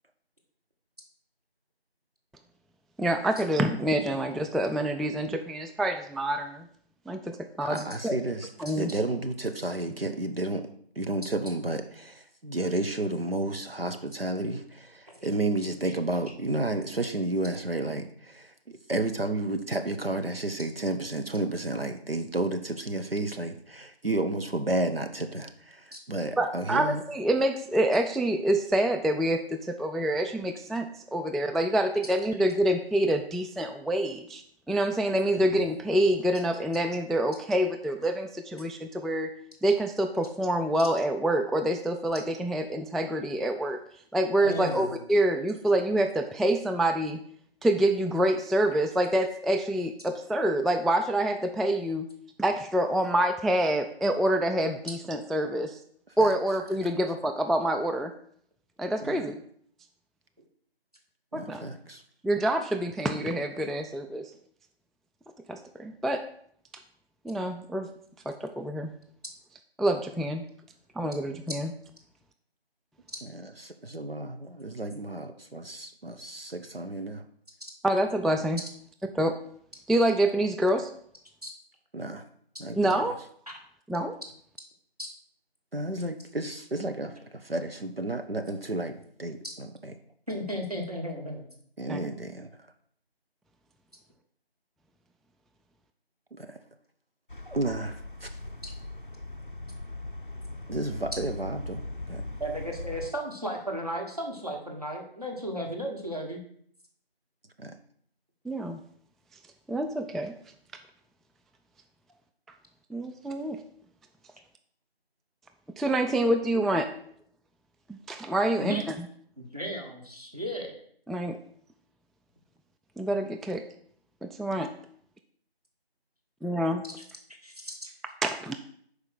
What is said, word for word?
Yeah, I could imagine like just the amenities in Japan. It's probably just modern, like the technology. I, I say this: they, they don't do tips out here. Get they don't you don't tip them, but yeah, they show the most hospitality. It made me just think about you know, especially in the U S, right? Like every time you tap your card, that should say ten percent, twenty percent. Like they throw the tips in your face. Like you almost feel bad not tipping. But, but out here, honestly, it makes it actually is sad that we have to tip over here. It actually makes sense over there. Like you got to think that means they're getting paid a decent wage. You know what I'm saying? That means they're getting paid good enough, and that means they're okay with their living situation to where they can still perform well at work, or they still feel like they can have integrity at work. Like whereas like over here, you feel like you have to pay somebody to give you great service. Like that's actually absurd. Like why should I have to pay you extra on my tab in order to have decent service, or in order for you to give a fuck about my order? Like that's crazy. Fuck no. Your job should be paying you to have good ass service, not the customer. But you know, we're fucked up over here. I love Japan. I want to go to Japan. Yeah, it's, it's a vibe. It's like my my my sixth time here now. Oh, that's a blessing. That's dope. Do you like Japanese girls? Nah. No. No. Nah, it's like it's it's like a like a fetish, but not nothing to like date. Like, yeah, okay. Damn. But nah. This is a vibe, a vibe though. Yeah. And I guess there's some slight for the night, some slight for the night. Not too heavy, not too heavy. Right. Yeah. That's okay. That's all right. two nineteen, what do you want? Why are you in here? Damn, shit. Like, you better get kicked. What you want? Yeah.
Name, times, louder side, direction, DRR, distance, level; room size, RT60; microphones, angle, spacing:
voice 1, 3.0-6.7 7.1-8.2 8.6-8.9 26.4-34.4 34.7-39.3 39.6-43.8 44.1-47.2 47.6-52.1 52.4-55.8 56.2-58.1 58.8-59.4 61.3-61.6 62.2-64.3 65.5-66.2 67.2-67.9 68.3-68.9 69.8-70.4 71.0-71.7 77.8-78.6 79.1-79.4 79.9-80.9 82.8-83.2 83.9-84.2 91.9-92.0 108.5-108.8 109.7-110.4 112.9-113.6 115.8-116.9 117.9-118.9 121.1-121.4 123.0-123.6 124.4-124.7 126.4-126.8 128.2-128.6, right 1 dB, ahead, 6 dB, 0.3 m, -27 dB
voice 2, 7.6-8.5 8.8-10.7 11.0-27.0 35.4-35.6 56.2-56.3 56.8-56.9 59.0-59.3 61.3-62.0 73.2-77.3 81.9-82.3 82.6-83.0 85.7-89.9 91.8-92.7 96.3-96.6 97.5-98.4 100.7-102.2 107.6-107.8, right 2 dB, 65° right, 7 dB, 0.7 m, -32 dB
voice 3, 44.4-44.9 81.4-81.5 83.5-83.6 85.0-85.1 89.4-89.5 90.3-91.4 98.6-98.7 102.4-106.4 118.7-118.8 119.4-120.8 127.4-127.9, equal, 40° right, 1 dB, 1.4 m, -35 dB
sound 1, 97.3-103.1, left 2 dB, 55° left, 0.5 m, -39 dB
5.4 x 4.8 x 6.4 m, 0.63 s
figure-of-eight pair, 180°, 31 cm